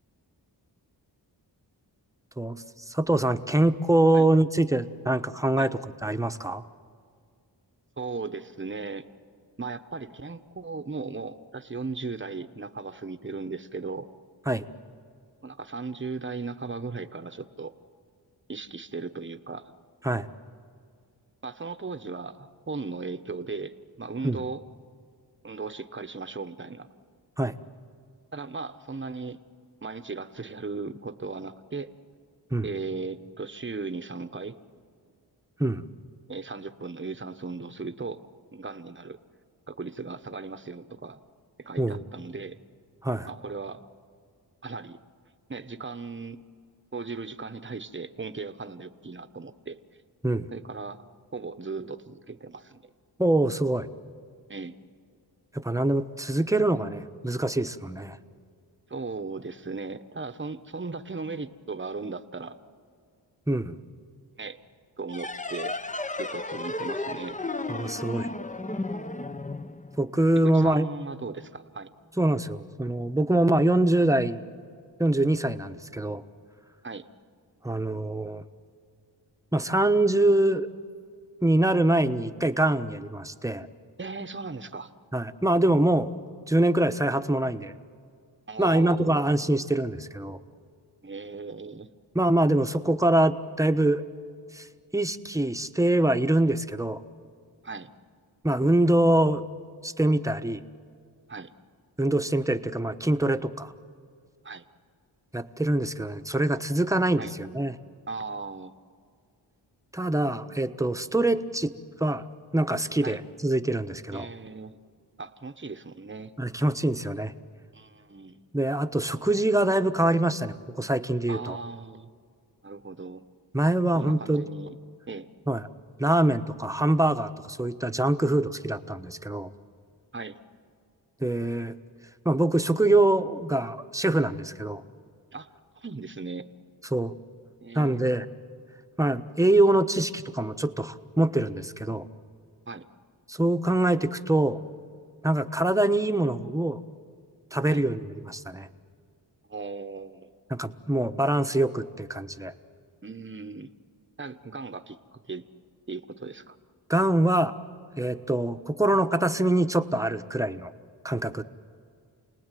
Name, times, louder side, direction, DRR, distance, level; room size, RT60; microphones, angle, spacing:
voice 1, 2.4-6.6 14.5-14.6 20.0-20.3 24.2-24.4 27.4-27.5 32.5-32.7 35.6-35.8 41.8-42.0 43.0-43.3 50.2-50.5 53.2-53.9 55.5-58.2 63.5-63.8 67.7-68.3 70.0-70.9 72.2-74.4 75.0-76.2 77.6-78.4 79.5-80.7 81.4-83.7 85.1-86.1 86.5-87.7 88.6-90.4 92.1-94.0 94.5-94.7 94.9-97.0 98.4-99.4 99.8-100.6 102.0-103.7 105.3-107.8 109.9-111.7 112.0-112.2 112.5-114.3 116.4-117.3 118.5-121.6 123.5-124.4 125.5-125.6 126.0-129.5 131.2-131.8 132.2-134.8 136.9-137.1 137.7-138.3 139.0-142.1 143.3-144.6 145.2-146.8 147.5-148.7 150.5-152.5 156.9-157.5 158.0-160.7 161.0-161.4, right 1 dB, 5° right, 9 dB, 1.2 m, -24 dB
voice 2, 8.0-9.1 9.6-14.1 15.4-17.7 18.5-19.7 21.4-24.6 25.4-26.9 28.3-29.4 29.8-31.9 32.6-34.6 36.3-39.2 39.7-41.2 41.6-42.6 43.3-43.9 44.6-45.0 45.5-46.4 46.9-49.8 50.5-51.0 51.3-52.9 54.5-54.8 58.9-62.6 64.4-64.6 65.0-65.7 66.2-67.4 70.4-71.9 76.8-77.1 84.0-84.9 88.5-89.2 91.0-91.9 97.6-97.9 101.3-101.5 104.4-104.6 107.2-107.3 108.1-108.7 113.0-113.2 114.1-114.8 115.2-116.3 117.7-118.4 121.3-122.1 122.6-123.2 123.9-124.7 125.1-125.3 130.1-130.4 135.3-135.5 135.7-136.5 137.6-138.1 142.7-142.9 147.7-147.8 149.5-150.3 153.0-153.7 154.2-155.5 155.9-156.6, right 4 dB, 25° right, 10 dB, 1.2 m, -37 dB
sound 1, 65.1-70.3, left 2 dB, 15° left, 0.9 m, -34 dB
29.0 x 19.0 x 9.2 m, 2.2 s
cardioid pair, 45°, 44 cm